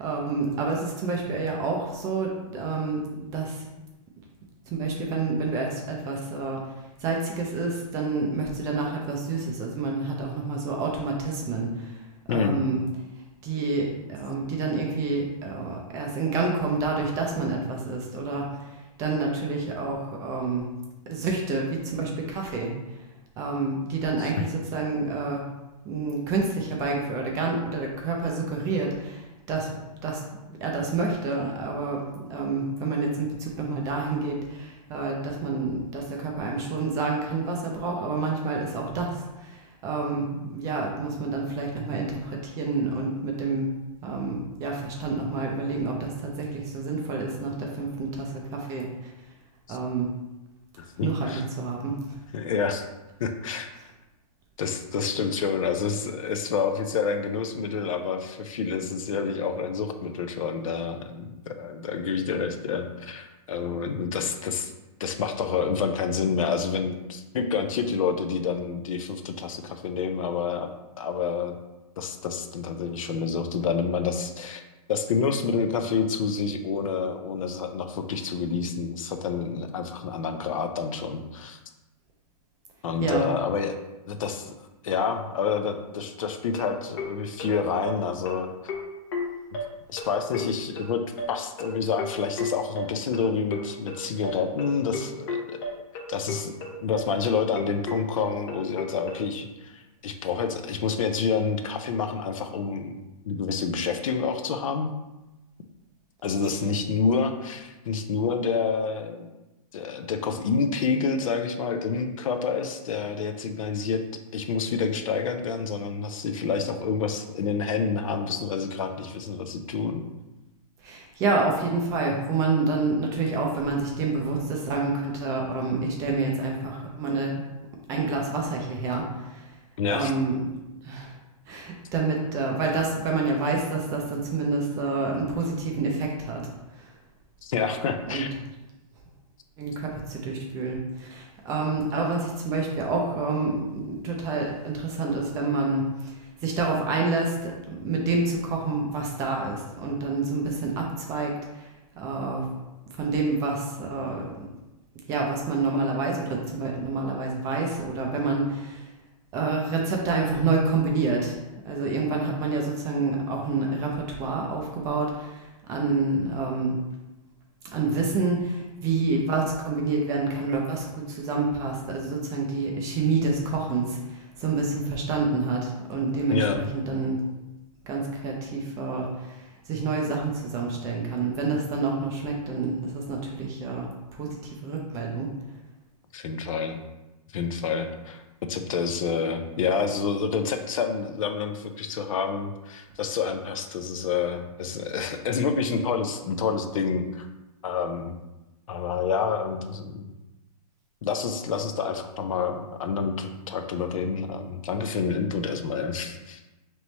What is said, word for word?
Ähm, aber es ist zum Beispiel ja auch so, ähm, dass zum Beispiel, wenn, wenn du etwas äh, Salziges isst, dann möchtest du danach etwas Süßes. Also man hat auch nochmal so Automatismen, mhm. ähm, die, ähm, die dann irgendwie äh, erst in Gang kommen, dadurch, dass man etwas isst. Oder dann natürlich auch ähm, Süchte, wie zum Beispiel Kaffee, ähm, die dann eigentlich sozusagen äh, künstlich herbeigeführt oder, gar, oder der Körper suggeriert, dass, dass er das möchte. Aber ähm, wenn man jetzt in Bezug nochmal dahin geht, äh, dass, man, dass der Körper einem schon sagen kann, was er braucht, aber manchmal ist auch das, ähm, ja, muss man dann vielleicht nochmal interpretieren und mit dem ähm, ja, Verstand nochmal überlegen, ob das tatsächlich so sinnvoll ist, nach der fünften Tasse Kaffee ähm, noch eine zu haben. Ja, das, das stimmt schon. Also es ist zwar offiziell ein Genussmittel, aber für viele ist es sicherlich auch ein Suchtmittel schon. Da, da, da gebe ich dir recht. Ja. Das, das, das macht doch irgendwann keinen Sinn mehr. Also wenn, es gibt garantiert die Leute, die dann die fünfte Tasse Kaffee nehmen, aber, aber das, das ist dann tatsächlich schon eine Sucht. Und dann nimmt man das, das Genussmittel Kaffee zu sich, ohne, ohne es noch wirklich zu genießen. Es hat dann einfach einen anderen Grad dann schon. Und, ja. äh, aber das, ja, aber das, das spielt halt irgendwie viel rein. Also ich weiß nicht, ich würde fast irgendwie sagen, vielleicht ist es auch so ein bisschen so wie mit, mit Zigaretten, dass, dass, es, dass manche Leute an den Punkt kommen, wo sie halt sagen, okay, ich, ich brauche jetzt, ich muss mir jetzt wieder einen Kaffee machen, einfach um eine gewisse Beschäftigung auch zu haben. Also dass nicht nur, nicht nur der, der, der Koffeinpegel, sage ich mal, im Körper ist, der, der jetzt signalisiert, ich muss wieder gesteigert werden, sondern dass sie vielleicht auch irgendwas in den Händen haben müssen, weil sie gerade nicht wissen, was sie tun. Ja, auf jeden Fall. Wo man dann natürlich auch, wenn man sich dem bewusst ist, sagen könnte, ähm, ich stelle mir jetzt einfach mal eine, ein Glas Wasser hierher. Ja. Ähm, damit, äh, weil, das, weil man ja weiß, dass das dann zumindest äh, einen positiven Effekt hat. Ja. Und den Körper zu durchspülen. Ähm, aber was ich zum Beispiel auch ähm, total interessant ist, wenn man sich darauf einlässt, mit dem zu kochen, was da ist und dann so ein bisschen abzweigt äh, von dem, was, äh, ja, was man normalerweise oder zum Beispiel normalerweise weiß oder wenn man äh, Rezepte einfach neu kombiniert. Also irgendwann hat man ja sozusagen auch ein Repertoire aufgebaut an, ähm, an Wissen, wie was kombiniert werden kann oder was gut zusammenpasst, also sozusagen die Chemie des Kochens so ein bisschen verstanden hat und dementsprechend ja. dann ganz kreativ äh, sich neue Sachen zusammenstellen kann. Wenn das dann auch noch schmeckt, dann ist das natürlich äh, positive Rückmeldung. Auf jeden Fall, auf jeden Fall. Rezepte ist, äh, ja, also so Rezeptsammlung wirklich zu haben, das zu einem passt, das ist, äh, ist, ist wirklich ein tolles, ein tolles Ding. Ähm, Aber ja, lass uns, lass uns da einfach nochmal einen anderen Tag drüber reden. Danke für den Input erstmal.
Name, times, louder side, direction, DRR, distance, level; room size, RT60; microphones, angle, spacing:
voice 1, 0.0-3.1 3.3-3.6 4.7-6.6 7.0-12.0 12.3-12.8 13.4-20.7 21.1-23.0 23.4-25.4 25.8-29.7 30.0-43.7 44.0-49.1 49.7-50.1 51.0-52.0 83.0-83.2 106.4-106.5 120.8-127.4 127.9-129.6 129.9-130.4 130.8-131.1 131.5-136.5 136.7-136.9 138.1-138.2 139.6-152.5 152.9-154.5 155.1-158.9 159.3-161.4 161.6-166.8 167.7-177.2 177.8-185.3, right 3 dB, 15° right, 0 dB, 0.4 m, -28 dB
voice 2, 12.3-12.6 24.2-24.3 49.7-49.8 50.8-51.4 52.3-52.9 53.2-53.7 54.6-64.7 65.0-70.7 71.0-71.6 72.0-74.6 74.9-81.6 82.8-83.7 84.1-84.5 84.8-88.5 89.9-91.0 91.3-95.6 96.1-96.5 96.8-102.9 103.2-104.9 106.2-109.3 109.7-114.0 114.3-120.0 129.8-130.1 137.4-138.5 176.3-176.7 186.1-186.8 187.3-197.3 197.6-198.2 198.7-200.1 201.0-206.4, left 6 dB, 60° left, 6 dB, 0.5 m, -28 dB
sound 1, 86.5-99.2, left 3 dB, 30° left, 0.7 m, -34 dB
3.3 x 3.1 x 4.0 m, 1.0 s
hypercardioid pair, 150°, 20 cm